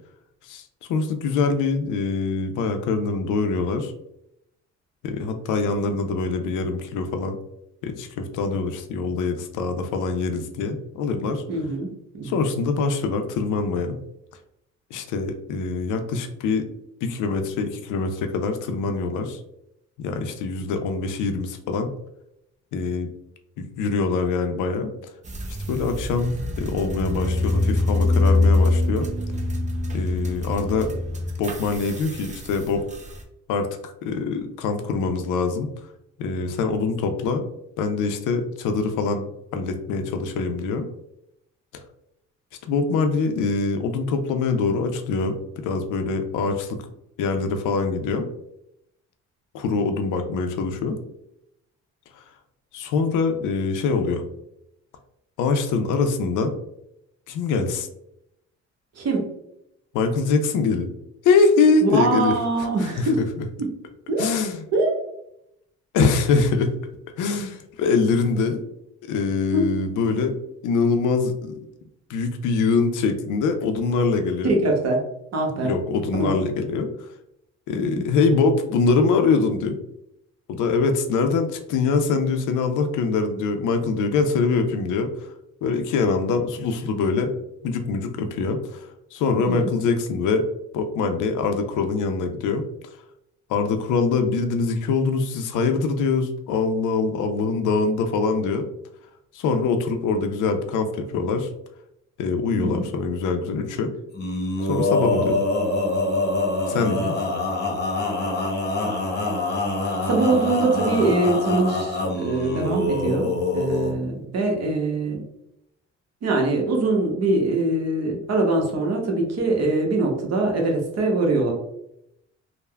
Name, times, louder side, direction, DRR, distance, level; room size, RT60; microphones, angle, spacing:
voice 1, 0.4-3.9 5.0-7.4 7.8-11.4 12.2-14.0 14.9-16.7 17.0-19.4 20.0-21.9 22.7-23.1 23.6-24.9 25.7-29.1 29.9-30.9 31.4-32.8 33.5-35.7 36.2-37.4 37.8-39.2 39.5-40.9 42.7-46.8 47.2-48.3 49.5-51.0 52.2-52.3 52.7-54.2 55.4-56.5 57.3-57.9 59.9-60.9 61.2-62.3 62.8-63.4 64.2-64.7 65.9-66.8 67.2-68.6 69.0-70.4 70.6-71.6 72.1-74.6 75.6-76.9 77.7-79.8 80.5-85.3 85.6-87.3 87.6-90.4 90.7-92.6 93.5-98.7 99.3-101.5 102.2-103.9 104.7-105.4 106.7-107.0, left 4 dB, 80° left, 6 dB, 0.5 m, -24 dB
voice 2, 11.5-12.4 59.0-59.3 61.8-63.2 63.6-63.7 64.1-64.3 64.7-64.9 69.5-69.6 74.4-75.0 75.3-75.7 76.1-76.4 77.8-78.0 89.5-89.7 102.6-102.8 106.9-107.1 110.1-115.2 116.2-121.5, right 2 dB, 55° right, 0 dB, 0.9 m, -23 dB
sound 1, 25.2-33.2, left 2 dB, 25° right, 0.5 m, -24 dB
Male singing, 104.1-113.9, left 2 dB, 35° left, 0.8 m, -25 dB
3.3 x 2.1 x 2.2 m, 0.80 s
cardioid pair, 90°, 30 cm